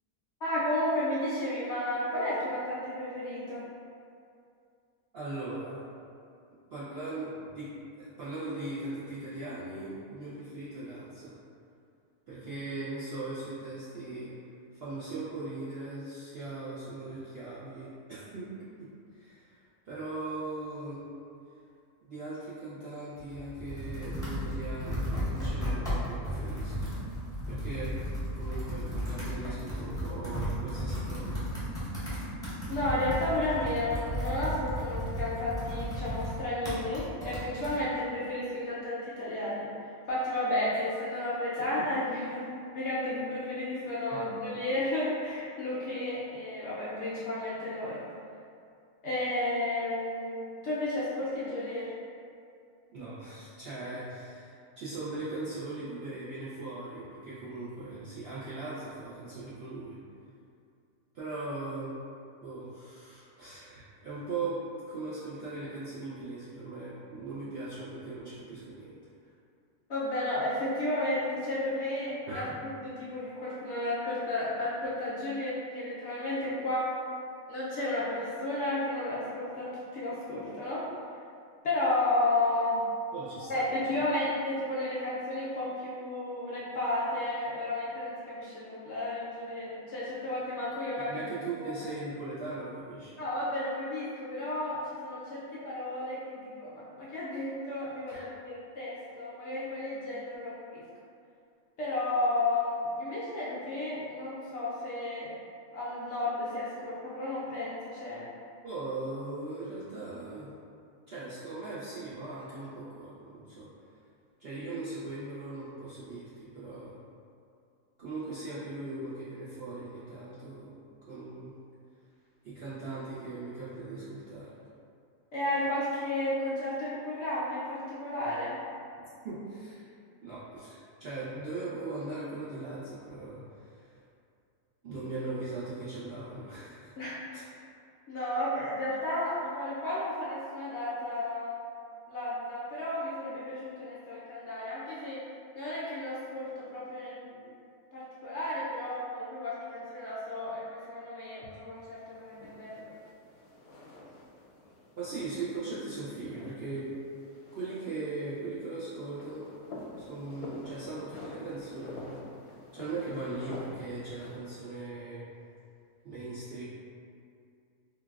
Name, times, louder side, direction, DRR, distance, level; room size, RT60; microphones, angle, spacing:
voice 1, 0.4-3.7 32.7-48.0 49.0-51.9 69.9-76.9 77.5-80.9 81.6-82.8 83.5-91.2 91.6-91.7 93.2-100.8 101.8-105.3 105.7-108.3 125.3-128.6 137.0-137.2 138.1-141.6 142.1-145.2 145.6-147.5 147.9-152.9, left 1 dB, 65° left, -7 dB, 0.7 m, -33 dB
voice 2, 5.1-5.8 6.7-7.7 8.0-11.3 12.3-14.3 14.7-18.5 18.8-18.9 19.1-19.4 19.9-21.0 22.1-26.9 27.5-27.9 28.4-31.6 44.1-44.2 52.9-60.0 61.1-61.9 62.4-64.6 64.9-69.0 72.3-72.5 83.1-83.6 83.9-84.0 91.0-93.1 98.1-98.2 108.6-110.5 111.1-113.7 114.4-116.9 118.0-120.7 121.1-121.5 122.4-124.5 129.0-129.9 130.2-133.8 134.8-137.1 137.3-137.4 155.0-156.9 157.5-159.5 160.0-162.2 162.7-165.2 166.0-166.6, right 2 dB, 70° right, -10 dB, 0.6 m, -39 dB
Computer keyboard, 23.2-37.8, equal, 5° left, 0.5 m, -34 dB
sound 1, 151.8-164.4, left 1 dB, 80° left, 1.1 m, -48 dB
3.8 x 2.2 x 2.3 m, 2.4 s
omnidirectional pair, 1.6 m